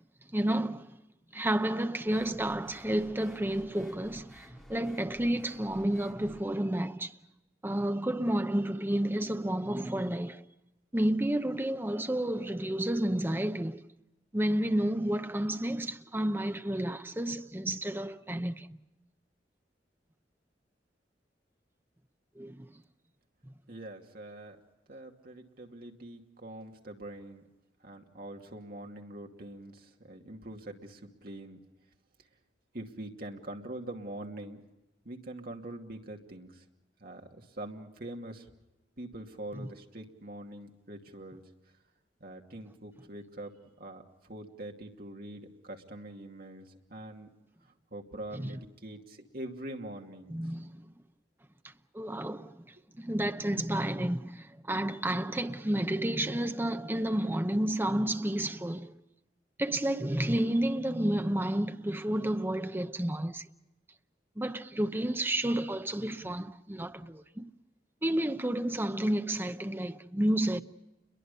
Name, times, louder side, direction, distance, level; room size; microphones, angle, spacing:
voice 1, 0.3-0.9 1.3-7.1 7.6-10.4 10.9-13.8 14.3-18.8 22.4-22.7 23.5-23.6 39.5-39.7 48.4-48.6 50.3-50.8 51.9-52.6 53.0-58.9 59.6-63.4 64.4-67.5 68.0-70.6, right 1 dB, 10° right, 0.8 m, -31 dB
sound 1, 2.1-6.4, equal, 5° left, 3.4 m, -52 dB
voice 2, 23.7-24.6 24.9-27.4 27.8-31.6 32.7-34.6 35.0-36.6 37.0-38.5 39.0-41.4 42.2-47.3 47.9-50.3, right 1 dB, 55° right, 2.7 m, -44 dB
30.0 x 22.5 x 5.5 m
head